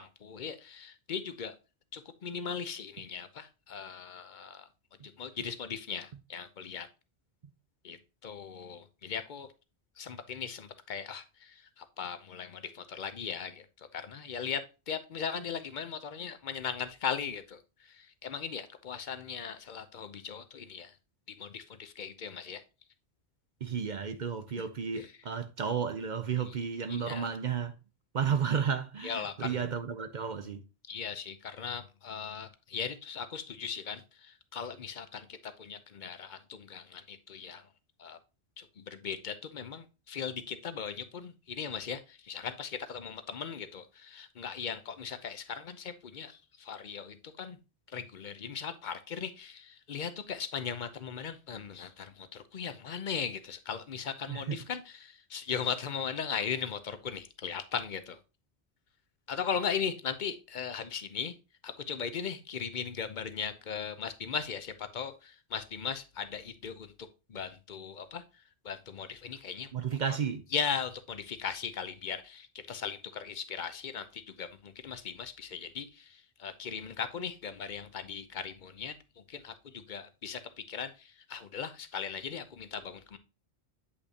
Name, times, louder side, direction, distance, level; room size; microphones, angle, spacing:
voice 1, 0.0-1.5 1.9-4.7 5.0-6.9 7.8-8.0 8.2-9.5 10.0-20.9 21.4-22.6 24.9-25.1 26.5-26.6 26.9-27.3 29.0-29.6 30.9-37.6 38.0-38.2 38.6-47.6 47.9-58.2 59.3-61.3 61.6-66.9 67.3-68.2 68.6-69.7 70.1-70.2 70.5-83.2, left 7 dB, 50° left, 0.8 m, -38 dB
voice 2, 23.6-27.7 28.1-30.6 54.3-54.6 69.7-70.4, right 7 dB, 50° right, 0.6 m, -32 dB
8.4 x 5.4 x 2.8 m
omnidirectional pair, 1.1 m